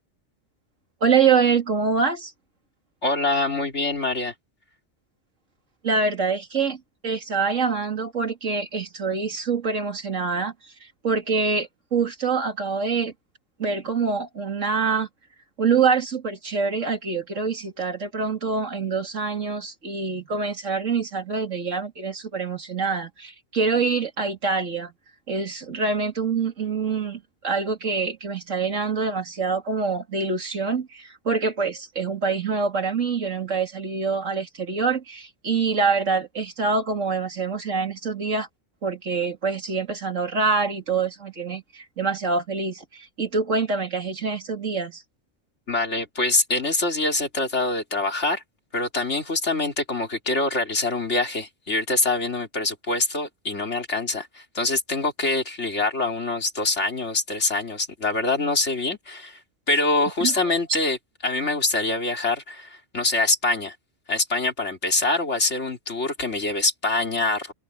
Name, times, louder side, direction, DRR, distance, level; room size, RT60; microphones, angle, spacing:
voice 1, 1.0-2.3 5.8-13.1 13.6-15.1 15.6-24.9 25.3-38.5 38.8-45.0 60.2-60.3, right 5 dB, 90° right, 2.9 m, -25 dB
voice 2, 3.0-4.3 45.7-48.4 48.7-59.4 59.7-61.0 61.2-63.8 64.1-67.5, left 2 dB, 65° left, 3.9 m, -24 dB
open air
omnidirectional pair, 1.3 m